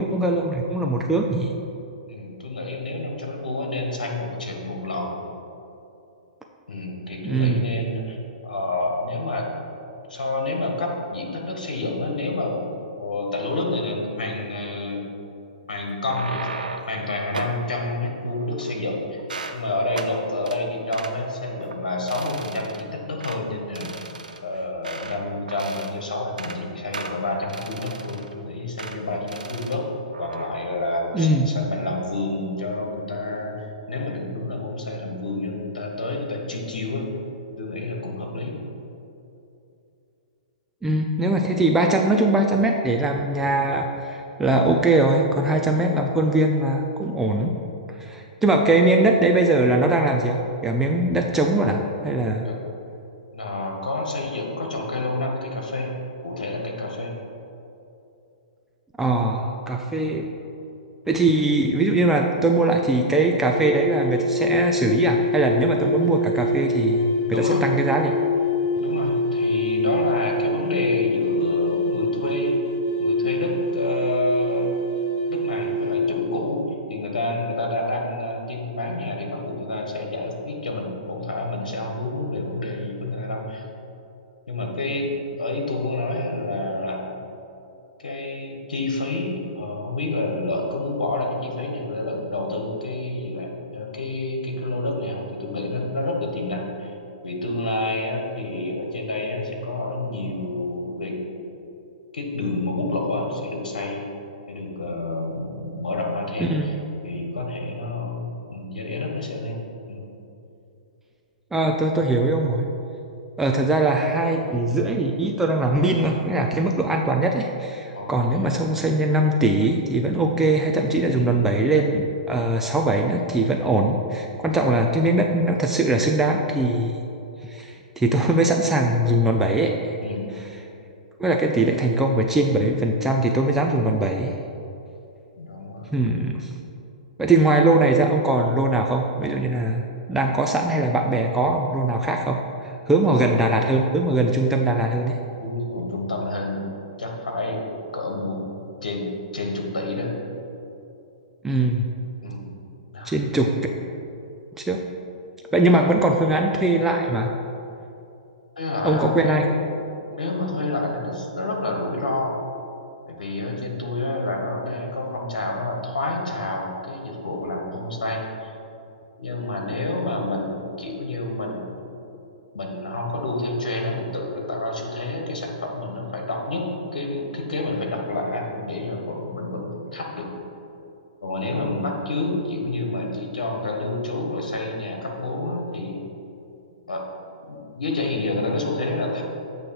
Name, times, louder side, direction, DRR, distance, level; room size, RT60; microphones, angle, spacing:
voice 1, 0.0-1.5 7.2-7.7 31.1-31.5 40.8-47.5 47.9-52.5 59.0-60.3 61.1-67.0 67.3-68.2 106.4-106.8 111.5-112.7 113.4-127.0 127.4-130.0 130.4-130.5 131.2-134.3 135.9-136.5 137.2-139.8 140.1-145.2 151.4-151.9 153.0-153.5 154.6-154.8 155.5-157.3 158.8-159.5, right 2 dB, 10° right, 1 dB, 0.4 m, -21 dB
voice 2, 2.1-5.1 6.7-8.2 8.4-9.5 10.1-12.6 13.0-15.0 15.7-16.5 16.9-19.2 19.5-23.9 24.4-29.8 30.2-37.0 37.6-38.6 48.7-48.9 52.4-52.6 53.3-56.0 56.2-57.1 67.2-67.7 68.8-72.6 73.0-74.7 75.3-76.6 76.9-83.6 84.5-85.1 85.4-87.2 88.0-96.9 97.2-101.2 102.1-104.1 104.5-106.7 107.0-109.6 109.9-110.0 117.9-118.5 121.0-121.5 124.6-124.9 130.0-130.3 135.4-135.9 143.1-143.4 145.4-146.7 147.0-150.1 152.2-152.5 152.9-153.5 158.6-159.8 160.1-162.4 163.1-168.5 169.2-171.8 172.5-180.3 181.2-186.0 186.9-187.0 187.5-189.2, left 2 dB, 85° left, 1 dB, 1.3 m, -28 dB
sound 1, 15.8-17.0 17.3-17.6 18.2-18.9 19.2-19.6 19.9-20.1 20.5-20.6 20.9-21.2 21.6-21.8 22.1-22.8 23.2-23.4 23.7-25.2 25.5-26.0 26.3-26.6 26.9-28.3 28.8-29.0 29.3-29.8 30.1-30.5, right 3 dB, 90° right, 0.5 m, -36 dB
sound 2, 63.5-76.2, left 2 dB, 40° left, 0.8 m, -24 dB
8.3 x 3.1 x 6.4 m, 2.7 s
hypercardioid pair, 125°, 4 cm